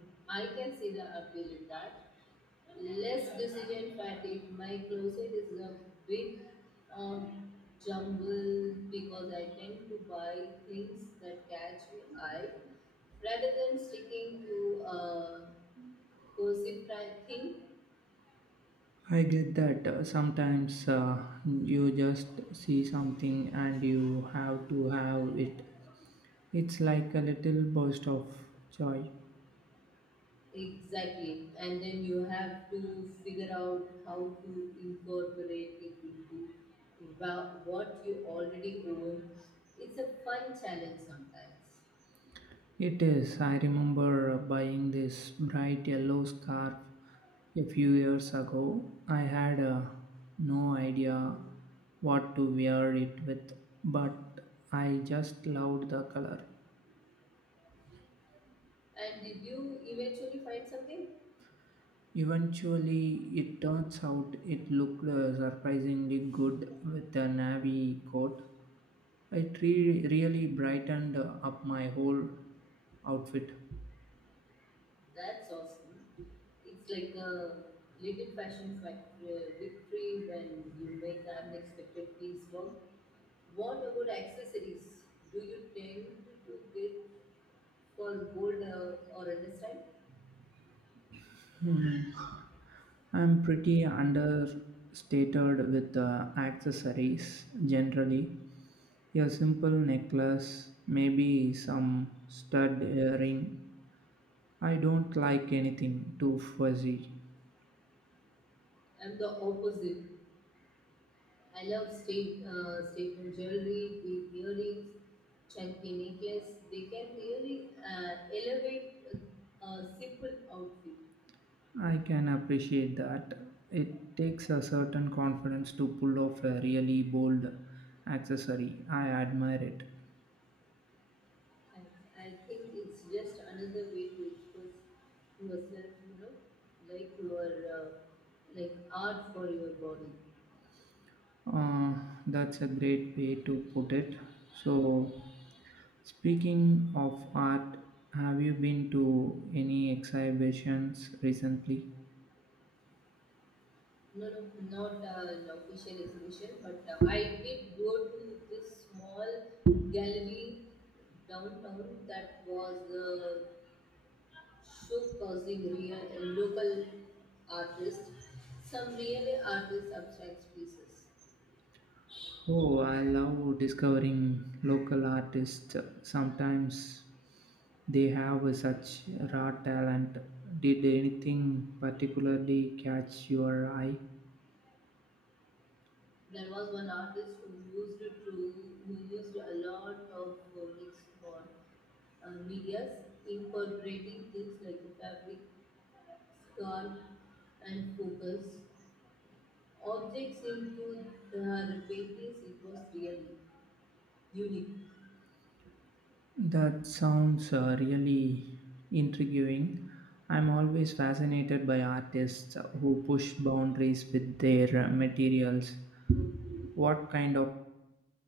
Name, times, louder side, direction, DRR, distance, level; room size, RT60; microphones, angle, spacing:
voice 1, 0.3-1.9 2.7-5.7 6.1-6.3 6.9-7.3 7.8-11.0 11.2-12.5 13.2-15.4 16.4-17.5 30.5-36.5 37.0-39.2 39.8-41.0 41.3-41.5 59.0-61.1 75.2-75.7 75.9-76.0 76.9-77.6 78.0-78.9 79.2-81.6 81.9-82.7 83.6-84.7 85.3-86.1 86.5-86.9 88.0-89.8 91.8-92.0 109.0-110.0 111.5-114.8 115.5-116.4 116.7-118.8 119.0-119.2 119.6-120.9 131.8-131.9 132.2-134.7 135.4-136.3 136.9-137.9 138.5-140.1 143.5-143.6 154.1-158.6 158.9-159.4 159.9-160.5 161.3-163.4 164.7-166.9 167.5-168.0 168.7-170.7 172.1-172.4 172.9-173.1 174.7-174.8 186.3-190.9 191.2-191.4 192.2-192.9 193.3-195.4 196.6-196.9 197.6-198.4 199.8-203.3 204.3-204.6, left 1 dB, 5° left, 1 dB, 1.2 m, -40 dB
voice 2, 19.0-25.5 26.5-28.5 28.8-29.1 42.8-46.8 47.5-50.0 50.4-51.4 52.0-53.4 53.8-54.2 54.7-56.4 62.1-68.4 69.3-72.3 73.0-73.8 76.2-76.3 91.1-92.8 93.1-94.6 94.9-98.4 99.1-103.5 104.6-107.2 121.7-127.6 128.1-129.7 141.5-145.1 145.7-145.9 146.2-147.7 148.1-151.8 157.0-157.2 159.7-159.9 172.5-177.0 177.9-184.0 206.4-208.5 208.9-210.0 210.3-215.8 216.1-217.5, right 2 dB, 55° right, 10 dB, 0.4 m, -31 dB
13.0 x 7.6 x 3.0 m, 0.95 s
head